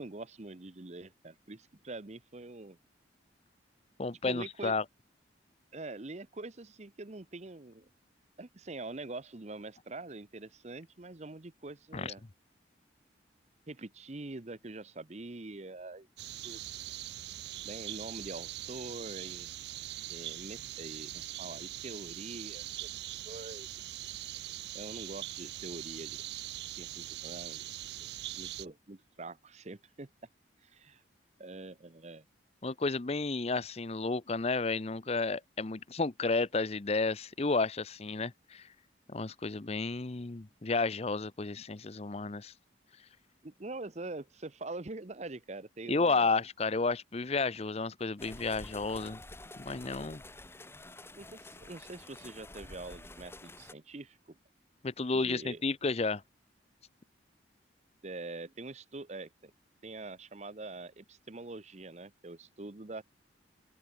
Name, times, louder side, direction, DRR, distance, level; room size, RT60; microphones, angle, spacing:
voice 1, 0.0-2.8 4.2-4.7 5.7-7.9 8.4-12.2 13.7-16.1 16.4-16.6 17.6-19.5 20.1-22.9 23.3-23.7 24.7-26.2 26.8-27.7 28.0-30.1 30.6-31.0 31.4-32.2 43.4-46.3 51.2-54.4 55.1-55.6 58.0-59.5 59.8-63.0, right 2 dB, 40° right, 0.9 m, -44 dB
voice 2, 4.0-4.8 11.9-12.1 32.6-38.7 39.1-42.5 45.9-49.2 49.6-50.2 54.8-56.2, left 3 dB, 35° left, 0.7 m, -32 dB
sound 1, 16.2-28.7, right 14 dB, 60° right, 0.5 m, -42 dB
sound 2, 48.2-53.7, left 2 dB, 15° left, 1.6 m, -49 dB
open air
head